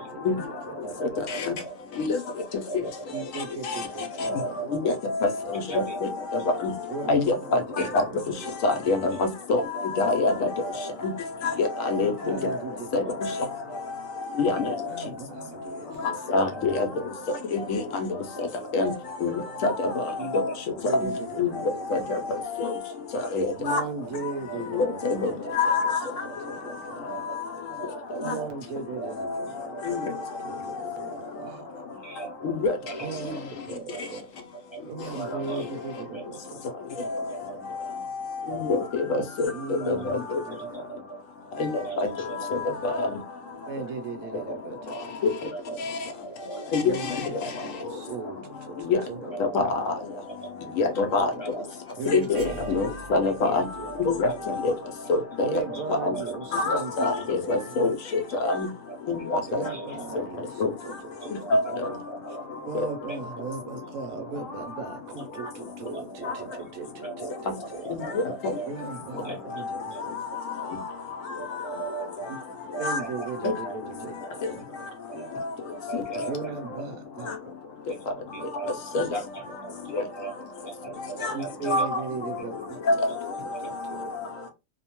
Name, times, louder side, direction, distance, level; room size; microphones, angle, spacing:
voice 1, 0.0-1.0 1.6-1.7 3.1-5.2 5.7-5.9 6.9-8.8 9.2-9.3 12.2-13.4 14.9-16.9 20.2-22.4 23.6-27.1 28.2-31.7 33.0-34.2 34.9-36.6 37.0-37.3 38.5-38.7 39.5-40.8 43.4-45.2 45.7-45.9 46.8-49.5 50.6-51.4 52.0-54.8 55.4-58.2 59.5-61.8 62.7-67.8 68.7-70.2 72.3-74.9 76.2-77.3 78.1-79.1 79.5-79.6 81.3-83.0 83.4-84.2, right 4 dB, 80° right, 1.1 m, -38 dB
voice 2, 0.5-1.8 2.2-3.3 4.1-5.0 5.5-6.0 7.1-7.3 7.8-7.9 9.1-9.2 9.7-9.8 10.3-11.0 11.7-12.7 13.0-13.2 13.7-13.8 14.5-15.1 16.4-17.0 17.5-18.9 19.5-19.7 20.0-20.8 21.5-21.8 22.2-22.6 24.0-24.1 24.5-24.6 26.5-26.6 27.1-27.4 27.7-28.5 28.9-29.2 29.6-30.1 31.1-31.5 32.0-33.4 33.9-34.0 34.7-34.8 35.1-35.7 36.1-36.2 37.0-37.6 38.5-38.6 39.8-40.0 40.5-41.2 41.6-43.1 44.3-45.0 45.5-46.7 47.4-47.7 49.3-49.6 50.0-50.5 50.9-51.0 51.3-51.7 52.3-52.8 53.9-54.4 55.7-56.3 57.1-57.2 58.3-58.4 58.9-60.2 61.2-62.6 63.0-63.5 65.7-66.7 67.0-68.7 69.2-69.5 69.9-70.0 70.3-70.4 71.3-72.3 72.7-73.1 73.4-73.7 75.1-75.3 75.9-76.5 77.9-78.0 78.3-80.3 80.6-82.1 83.3-83.7, right 3 dB, 25° left, 0.8 m, -39 dB
voice 3, 7.1-7.6 7.9-8.0 8.6-9.6 10.0-10.5 11.6-12.4 12.9-13.0 14.4-14.7 16.3-16.9 17.5-17.8 18.7-18.9 19.2-20.4 21.4-21.5 21.9-22.2 22.6-22.7 23.3-23.8 24.8-25.3 25.5-26.0 29.9-30.0 32.6-32.7 38.5-38.8 39.1-39.5 39.9-40.2 41.6-41.7 42.5-42.6 46.7-47.2 49.5-49.8 50.8-51.3 52.1-53.6 54.1-54.7 55.1-55.6 56.0-56.1 56.5-57.9 58.4-58.7 59.1-59.4 60.6-60.7 61.5-61.6 68.4-68.5 72.8-73.0 73.4-73.5 78.9-79.0 81.2-81.3 81.7-81.9, left 3 dB, 75° left, 0.9 m, -24 dB
sound 1, 50.9-56.8, equal, 35° right, 0.8 m, -46 dB
2.8 x 2.1 x 2.8 m
omnidirectional pair, 1.4 m